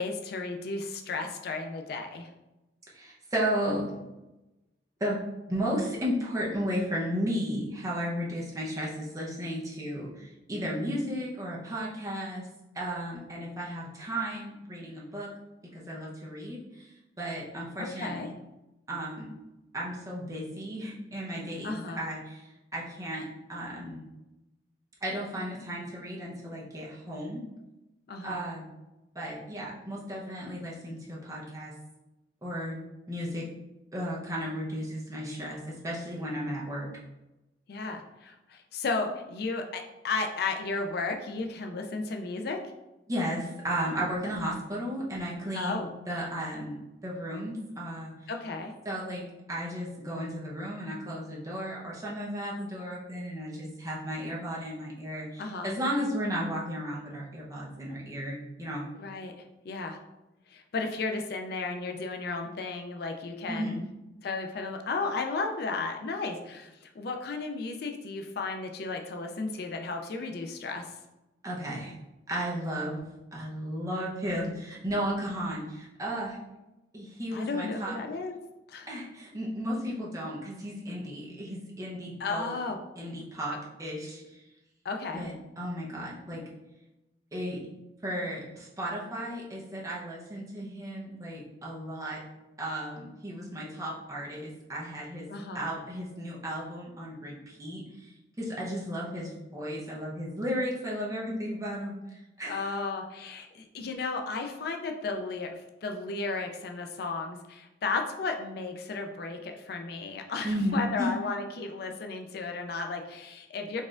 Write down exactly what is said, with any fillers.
Ways to reduce stress during the day. The most important way for me, how I reduce my stress is listening to either music or a podcast. Um, and if I have time, reading a book because I love to read. But unfortunately, Okay. um, I'm so busy in my days. Uh-huh. I I can't um I don't find the time to read until I get home. Uh-huh. Um, but yeah, most definitely listening to a podcast or music uh, kind of reduces my stress, especially when I'm at work. Yeah. So you a at at your work, you can listen to music? Yes, um, I work in a hospital and I clean Oh, the um the rooms. Uh, okay. so like I just go into the room and I close the door, or sometimes I have the door open and I just have my earbud in my ear. Uh-huh. As long as we're not walking around with our earbuds in our ear, you know. Right. Yeah. But if you're just in there and you're doing your own thing, like, you can hmm totally put a li Oh, I love that. Nice. What kind of music do you find that you like to listen to that helps you reduce stress? Okay, I love I love him, Noah Kahan. Uh, he I was don't my know who top. that is. N Most people do not, because he's indie. He's indie folk, Oh, indie pop-ish, okay. but, oh my god, like, it for Spotify, it said I listened to him, like, a lot. Um, he was my top artist. I had his Uh-huh. al his new album on repeat because I just love his voice, I love his lyrics, I love everything about him. Oh, y you know, I find that the ly the lyrics in the songs, that's what makes it or break it for me on Mhm. whether I wanna keep listening to it or not. Like, if you're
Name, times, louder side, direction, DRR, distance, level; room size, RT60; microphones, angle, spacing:
voice 1, 0.0-2.3 17.8-18.3 21.6-22.0 28.1-28.5 37.7-42.6 45.5-45.8 48.3-48.7 55.4-55.7 58.9-60.0 60.5-63.8 64.2-71.0 77.3-78.3 78.7-78.9 82.2-82.8 84.8-85.3 95.3-95.6 102.5-105.6 105.8-113.8, left 3 dB, 60° left, 4 dB, 0.4 m, -34 dB
voice 2, 2.9-3.9 5.0-5.2 5.5-12.5 12.7-15.3 15.7-18.3 18.9-19.3 19.7-24.0 25.0-27.5 28.2-28.7 29.1-31.7 32.4-32.8 33.1-33.5 33.9-36.9 43.1-46.8 47.0-48.3 48.8-49.2 49.5-58.9 63.5-63.8 71.4-72.0 72.3-73.0 73.3-76.4 76.9-78.0 78.9-82.5 83.0-84.4 85.1-86.4 87.3-87.6 88.0-92.2 92.6-95.3 95.5-98.1 98.4-102.7 110.4-111.1, equal, 20° right, -5 dB, 0.8 m, -34 dB
4.1 x 3.4 x 2.5 m, 0.99 s
head